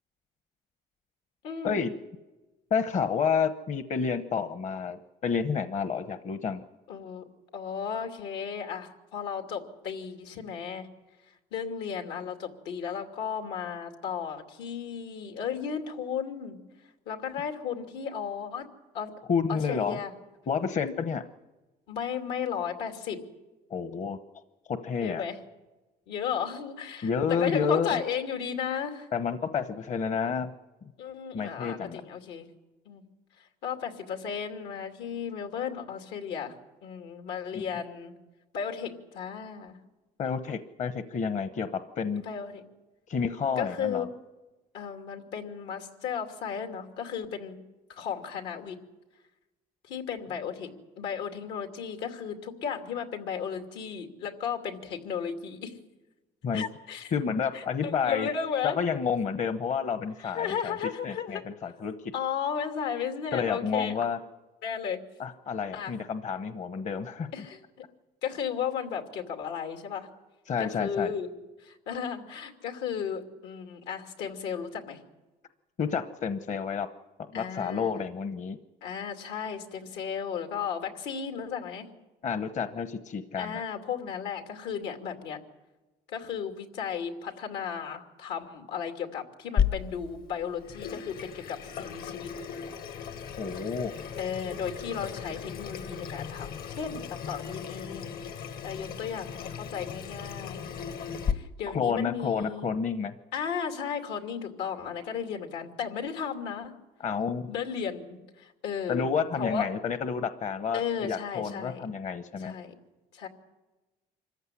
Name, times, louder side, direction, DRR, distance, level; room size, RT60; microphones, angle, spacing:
voice 1, 1.4-1.9 6.9-7.2 7.5-10.9 11.5-16.6 17.1-18.6 18.9-19.1 19.5-20.1 21.9-23.2 25.0-25.4 26.1-29.1 31.0-32.5 32.9-33.0 33.4-36.5 36.8-38.1 38.5-39.8 42.2-42.6 43.6-44.1 44.7-47.6 47.9-48.8 49.8-50.7 51.0-55.8 56.5-57.1 57.5-58.8 60.2-61.4 62.1-64.0 64.6-65.0 65.7-66.0 67.3-67.6 68.2-70.1 70.6-71.3 71.6-75.0 77.3-78.0 78.8-81.9 83.4-85.4 86.1-92.3 94.2-102.7 103.3-106.7 107.5-109.0 109.4-109.7 110.7-111.8 112.4-112.7 113.1-113.3, left 7 dB, 85° left, 5 dB, 2.7 m, -34 dB
voice 2, 2.7-6.6 19.3-20.0 20.5-21.2 23.7-24.2 24.7-25.2 27.0-28.0 29.1-30.5 30.8-30.9 31.3-32.0 37.5-37.6 40.2-42.2 43.1-44.1 56.4-56.6 57.1-58.3 58.6-60.7 61.0-62.1 63.3-64.2 65.2-67.3 70.5-71.1 75.8-76.9 77.3-78.6 82.2-83.5 93.4-93.9 101.7-103.1 107.0-107.5 108.9-112.5, left 6 dB, 45° left, 10 dB, 1.0 m, -30 dB
Water tap faucet / Sink (filling or washing), 89.6-101.3, left 7 dB, 60° left, 1.4 m, -35 dB
25.5 x 14.5 x 9.8 m, 1.1 s
cardioid pair, 110°, 17 cm